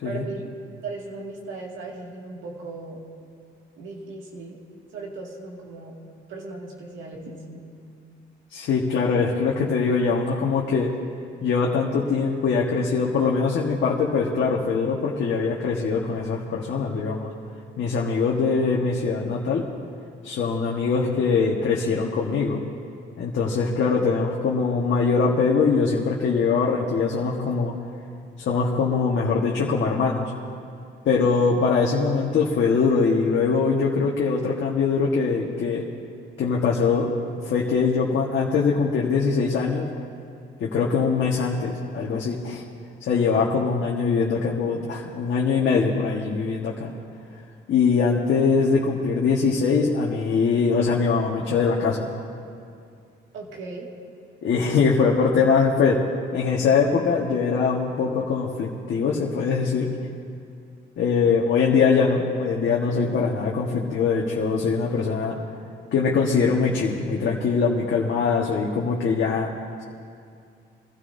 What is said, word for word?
Para Sí. mí cortar esas amistades a veces es un poco difícil, sobre todo si son como personas especiales y así. Sí, claro, es que lo que te digo, ya uno como que lleva tanto tiempo y ha crecido, por lo menos en mi parte, pues claro, fue duro porque yo había crecido con esas personas, digamos. Mis amigos de mi ciudad natal son amigos que crecieron conmigo. Entonces, claro, tenemos como un mayor apego y yo siempre que llego a Barranquilla somos como, somos como, mejor dicho, como hermanos. Pero para ese momento fue duro y luego yo creo que otro cambio duro que, que, que me pasó fue que yo cua- antes de cumplir dieciséis años, yo creo que un mes antes, algo así, o sea, llevaba como un año viviendo acá en Bogotá, un año y medio por ahí viviendo acá. Y antes de cumplir dieciséis a mí, o sea, mi mamá me echó de la casa. Ok, Y fue por temas, pues, en esa época yo era un poco conflictivo, se puede decir. Eh, hoy en día ya no, hoy en día no soy para nada conflictivo, de hecho soy una persona que me considero muy chill, muy tranquila, muy calmada, soy como que ya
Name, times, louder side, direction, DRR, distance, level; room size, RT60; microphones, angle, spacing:
voice 1, 0.0-0.5 0.8-3.0 3.8-4.6 4.9-6.0 6.3-7.6 53.3-53.9, right 3 dB, 80° right, -2 dB, 2.2 m, -37 dB
voice 2, 8.5-10.9 11.4-17.3 17.8-19.6 20.2-22.6 23.2-27.7 28.4-30.3 31.0-35.8 36.4-37.1 37.4-39.9 40.6-42.6 43.0-46.9 47.7-52.1 54.4-56.0 56.3-59.9 61.0-65.4 65.9-69.5, left 5 dB, 70° left, -3 dB, 1.5 m, -22 dB
24.5 x 13.0 x 2.7 m, 2.4 s
cardioid pair, 90°, 20 cm